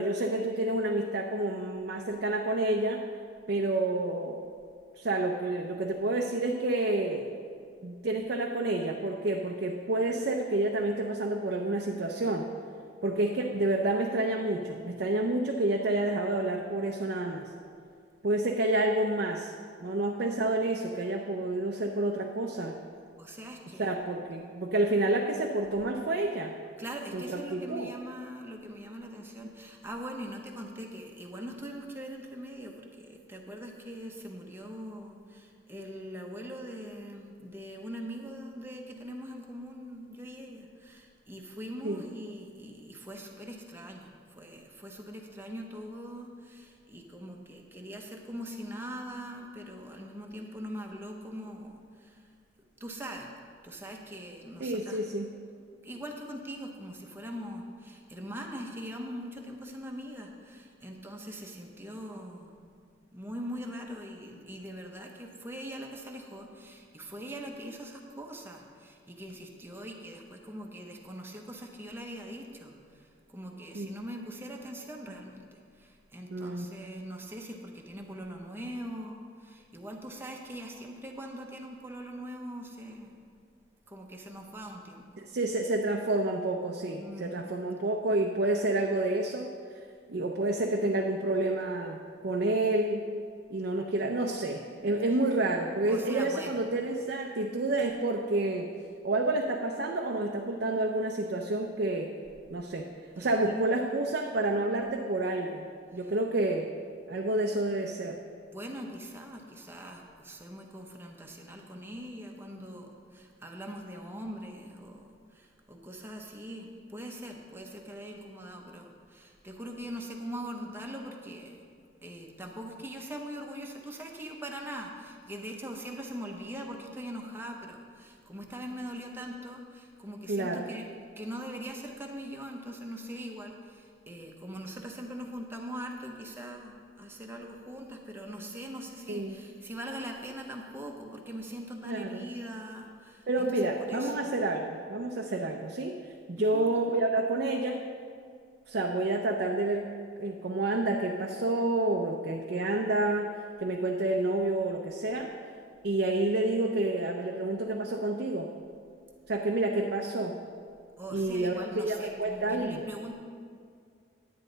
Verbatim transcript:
Yo sé que tú tienes una amistad como más cercana con ella, pero o sea, lo que, lo que te puedo decir es que tienes que hablar con ella. ¿Por qué? Porque puede ser que ella también esté pasando por alguna situación. Porque es que de verdad me extraña mucho, me extraña mucho que ella te haya dejado de hablar por eso nada más. Puede ser que haya algo más, ¿no? ¿No has pensado en eso? Que haya podido ser por otra cosa. O sea, es que... O sea, porque, porque al final la que se portó mal fue ella. Claro, es que eso es lo que me llama, lo que me llama la atención. Ah, bueno, y no te conté que igual nos tuvimos que ver entre medio, porque ¿te acuerdas que se murió el abuelo de, de un amigo de, que tenemos en común, yo y ella? Y fuimos sí. y, y fue súper extraño, fue, fue súper extraño todo, y como que quería hacer como si nada, pero al mismo tiempo no me habló como... Tú sabes, tú sabes que nosotras, sí, sí, sí. igual que contigo, como si fuéramos hermanas, que llevamos mucho tiempo siendo amigas, entonces se sintió muy, muy raro, y, y de verdad que fue ella la que se alejó, y fue ella la que hizo esas cosas, y que insistió, y que después como que desconoció cosas que yo le había dicho, como que si no me pusiera atención realmente. Entonces no sé si es porque tiene pololo nuevo, igual tú sabes que ella siempre cuando tiene un pololo nuevo se, como que se nos va un tiempo. Sí, se, se transforma un poco, sí, mm. se transforma un poco, y puede ser algo de eso, y, o puede ser que tenga algún problema con él y no nos quiera, no sé, es, es muy raro, porque o sea, bueno. cuando tiene esa actitud es porque o algo le está pasando o nos está ocultando alguna situación que, no sé, o sea, buscó la excusa para no hablarte por algo. Yo creo que algo de eso debe ser. Bueno, quizás, quizás soy muy confrontacional con ella cuando hablamos de hombres o, o cosas así. Puede ser, puede ser que le haya incomodado, pero te juro que yo no sé cómo abordarlo, porque eh, tampoco es que yo sea muy orgullosa. Tú sabes que yo para nada, que de hecho siempre se me olvida porque estoy enojada, pero como esta vez me dolió tanto, como que claro. siento que, que no debería acercarme yo, entonces no sé, igual... Eh, como nosotros siempre nos juntamos harto y quizás hacer algo juntas, pero no sé, no sé si, sí. si valga la pena tampoco, porque me siento tan claro. herida. Pero entonces, mira, vamos a hacer algo, vamos a hacer algo, ¿sí? Yo voy a hablar con ella, o sea, voy a tratar de ver cómo anda, qué pasó, qué, qué anda, que me cuente el novio o lo que sea, y ahí le digo que, le pregunto qué pasó contigo, o sea, que mira, qué pasó, o y sea, ahora que ella me cuenta algo.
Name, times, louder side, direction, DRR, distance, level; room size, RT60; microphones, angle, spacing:
voice 1, 0.0-3.1 3.5-4.4 5.0-7.3 7.8-12.5 13.0-17.5 18.2-19.5 19.8-22.7 23.8-26.5 27.1-27.9 41.8-42.0 54.6-55.3 73.7-73.9 75.1-75.2 76.3-76.7 85.2-89.5 90.1-93.1 93.5-98.7 99.0-102.1 102.5-102.9 103.2-105.6 105.9-106.7 107.1-108.2 130.3-130.7 139.1-139.4 141.8-142.2 143.3-146.0 146.3-147.8 148.7-149.9 150.2-153.3 153.6-155.3 155.8-158.5 159.3-160.4 161.1-162.8, right 2 dB, 65° right, 1 dB, 0.6 m, -29 dB
voice 2, 23.2-24.3 26.8-52.2 52.8-53.3 53.6-55.0 55.7-62.5 63.1-83.2 83.9-85.3 87.0-87.4 95.8-96.6 97.8-97.9 103.2-103.6 105.9-106.2 108.4-121.6 122.0-130.9 131.2-144.3 146.4-146.7 161.0-163.1, equal, 15° right, 1 dB, 0.9 m, -42 dB
9.8 x 9.5 x 3.9 m, 2.2 s
head